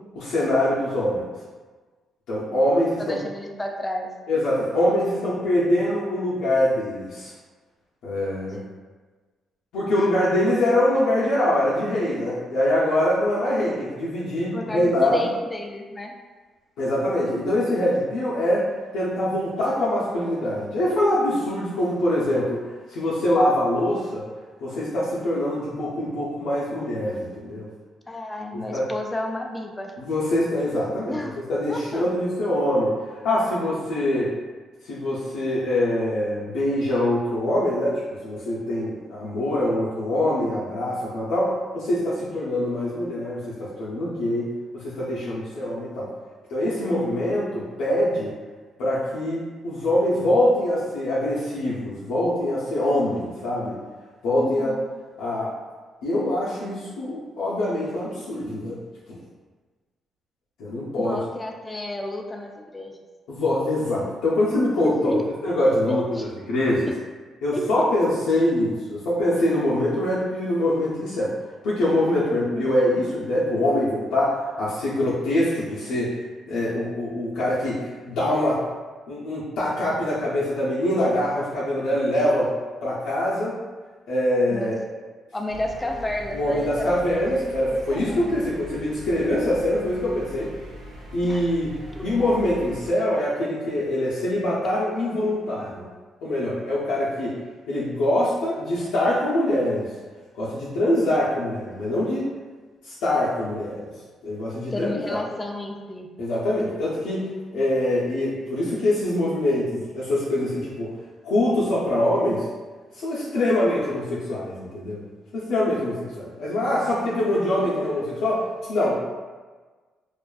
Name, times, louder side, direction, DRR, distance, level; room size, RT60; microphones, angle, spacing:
voice 1, 0.1-1.3 2.3-3.2 4.3-7.3 8.0-8.6 9.7-15.3 16.8-18.7 18.9-22.6 22.9-24.2 24.6-27.7 28.5-28.9 30.0-31.2 31.5-34.3 34.8-46.1 46.5-48.3 48.8-53.8 54.2-54.7 55.2-55.5 56.0-58.8 59.1-59.2 60.6-61.2 63.3-66.9 67.4-71.3 71.6-76.2 76.5-78.6 79.1-82.5 82.8-83.5 84.1-85.0 86.3-90.5 91.1-91.7 92.0-95.8 96.2-97.4 97.7-99.9 100.3-102.3 102.8-103.9 104.2-105.3 106.2-107.3 107.5-110.9 111.2-112.4 112.9-115.0 115.3-119.0, left 1 dB, 85° left, -9 dB, 0.5 m, -24 dB
voice 2, 3.0-4.1 8.5-8.7 13.5-13.7 14.5-16.2 28.1-29.9 31.1-31.4 31.7-32.1 54.4-54.9 61.0-63.0 64.8-65.2 65.6-66.3 66.9-67.0 67.5-67.7 72.3-72.7 84.5-84.7 85.3-87.1 87.7-88.4 91.2-91.5 92.0-92.1 104.7-106.1 107.5-107.7 117.6-117.7, left 1 dB, 15° left, 2 dB, 0.3 m, -31 dB
sound 1, 85.5-92.9, equal, 75° right, 0.8 m, -40 dB
2.4 x 2.2 x 2.3 m, 1.4 s
cardioid pair, 90°, 0 cm